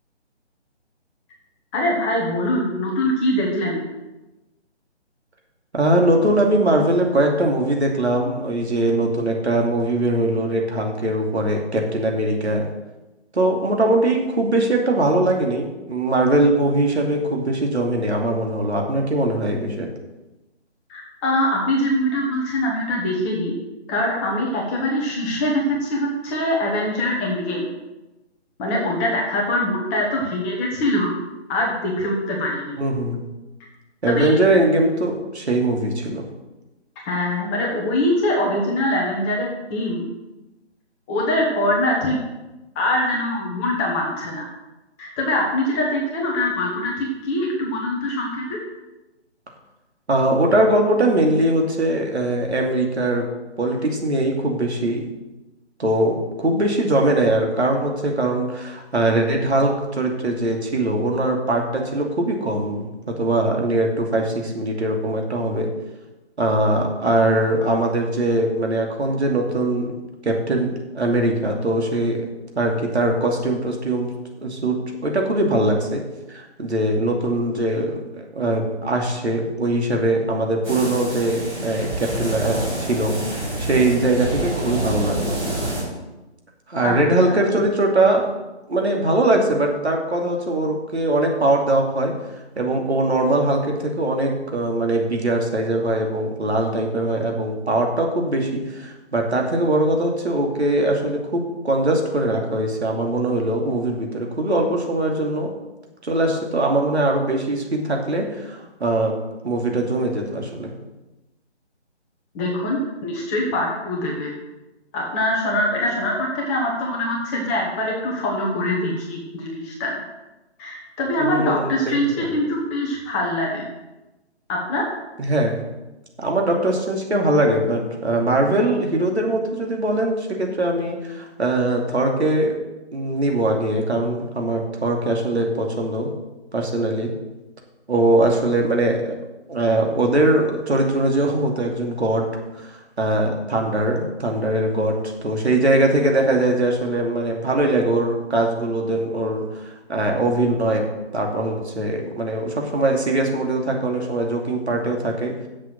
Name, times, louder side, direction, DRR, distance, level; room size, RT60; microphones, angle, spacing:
voice 1, 1.7-3.8 20.9-23.5 23.9-27.7 28.6-31.1 31.5-32.8 34.1-34.3 37.1-40.1 41.1-42.2 42.7-44.5 45.0-48.6 86.8-86.9 87.2-87.4 112.3-114.3 114.9-119.9 120.6-123.7 124.5-124.9, left 1 dB, 15° left, -2 dB, 1.3 m, -23 dB
voice 2, 5.7-12.7 13.3-19.9 32.8-33.3 34.0-36.2 50.1-53.3 53.6-55.0 55.8-65.7 66.4-69.9 70.2-72.2 72.5-74.1 74.4-76.0 76.3-85.4 86.7-88.3 88.7-92.1 92.6-105.5 106.0-109.2 109.4-110.7 121.2-122.4 125.2-125.6 126.2-132.5 132.9-136.1 136.5-137.1 137.9-139.1 139.5-142.3 142.5-142.7 143.0-145.0 145.2-150.9 151.1-155.3, right 1 dB, 70° right, 1 dB, 2.6 m, -21 dB
sound 1, 80.6-85.8, right 1 dB, 15° right, 3.5 m, -27 dB
7.4 x 7.0 x 7.8 m, 1.0 s
figure-of-eight pair, 150°, 34 cm